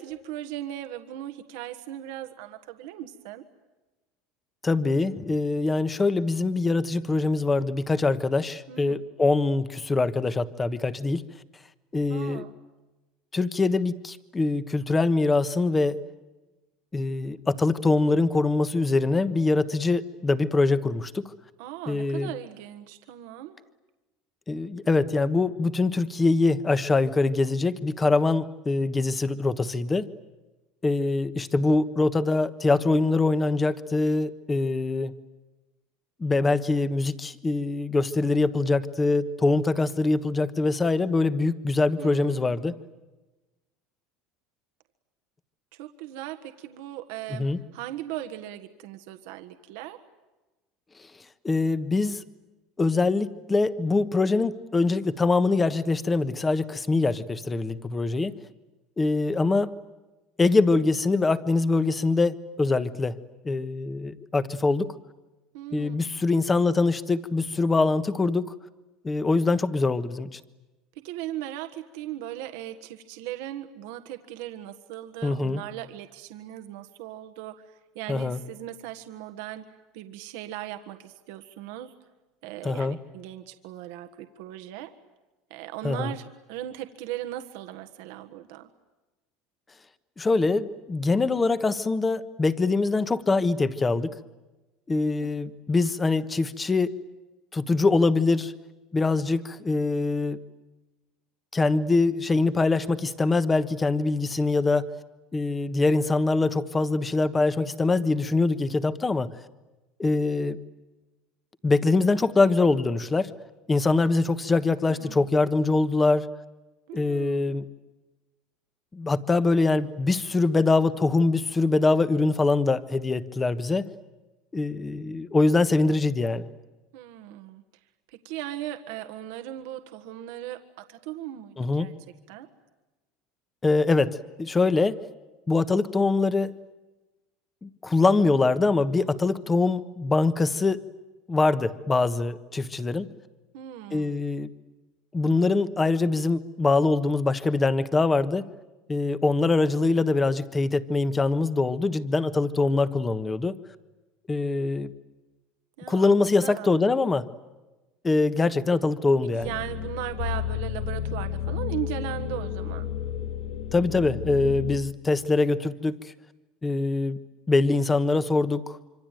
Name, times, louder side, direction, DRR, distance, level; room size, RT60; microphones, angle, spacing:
voice 1, 0.0-3.4 8.7-8.9 12.1-12.5 21.6-23.6 42.0-42.5 45.7-47.5 47.7-50.0 65.5-66.0 71.0-79.6 79.9-81.9 82.4-84.9 85.5-88.7 114.9-115.3 116.9-117.5 126.9-127.6 128.1-131.9 132.3-132.5 143.5-144.1 155.8-156.1 156.4-156.7 159.3-162.9, right 13 dB, 80° right, 7 dB, 1.6 m, -38 dB
voice 2, 4.6-11.2 11.9-12.4 13.3-16.0 16.9-21.3 21.9-22.3 24.5-30.1 30.8-35.1 36.2-42.7 47.4-47.6 51.4-52.2 52.8-58.4 59.0-59.7 60.4-63.2 63.4-64.9 65.7-68.5 69.0-70.4 75.2-75.6 78.1-78.4 82.6-83.0 85.8-86.1 90.2-94.1 94.9-96.9 97.5-98.5 98.9-100.4 101.5-104.8 105.3-109.3 110.0-110.6 111.6-113.3 113.7-116.3 116.9-117.7 118.9-123.9 124.5-126.5 131.6-131.9 133.6-135.0 135.5-136.5 137.6-140.8 141.3-143.1 143.9-144.5 145.1-148.5 148.9-153.6 154.3-154.9 155.9-157.3 158.0-159.5 163.7-166.1 166.6-167.2 167.5-168.8, left 3 dB, 15° left, 13 dB, 1.3 m, -23 dB
sound 1, 159.4-164.8, left 9 dB, 80° left, 2.6 m, -32 dB
26.0 x 25.0 x 9.2 m, 1.1 s
supercardioid pair, 130°, 0 cm